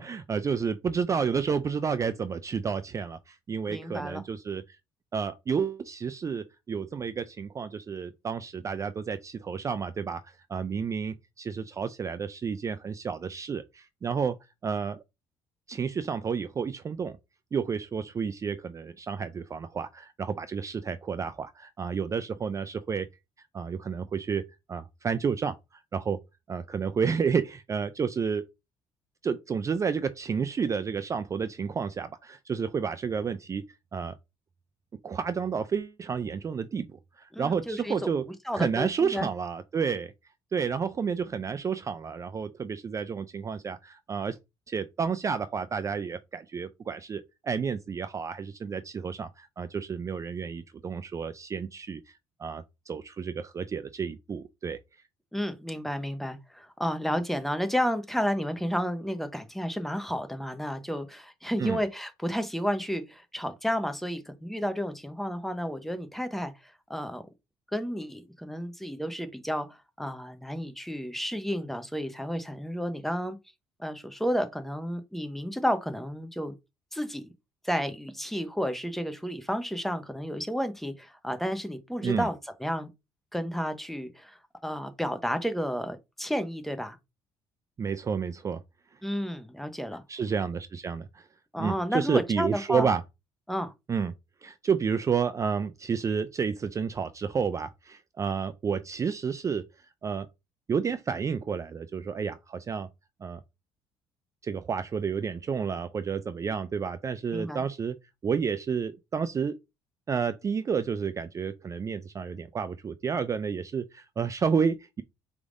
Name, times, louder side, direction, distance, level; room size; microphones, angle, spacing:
voice 1, 0.0-4.8 5.1-14.4 14.6-15.0 15.7-17.2 17.5-23.1 23.5-24.4 24.7-26.2 26.5-28.5 29.2-33.6 33.9-34.1 35.0-38.3 38.5-40.1 40.5-44.4 44.7-54.8 61.6-61.8 82.0-82.3 87.8-88.6 88.9-89.0 90.1-91.3 91.6-93.0 93.9-94.1 94.4-100.3 100.7-102.9 103.2-103.4 104.4-108.0 108.2-109.6 110.1-115.0, right 6 dB, 30° right, 0.4 m, -30 dB
voice 2, 3.7-4.2 37.3-38.1 38.5-39.3 55.3-67.2 67.7-73.4 73.8-76.5 76.9-77.2 77.6-82.9 83.3-87.0 89.0-90.0 91.5-92.9 93.5-93.7 107.3-107.6, equal, ahead, 0.8 m, -31 dB
4.7 x 3.5 x 2.5 m
supercardioid pair, 85°, 10 cm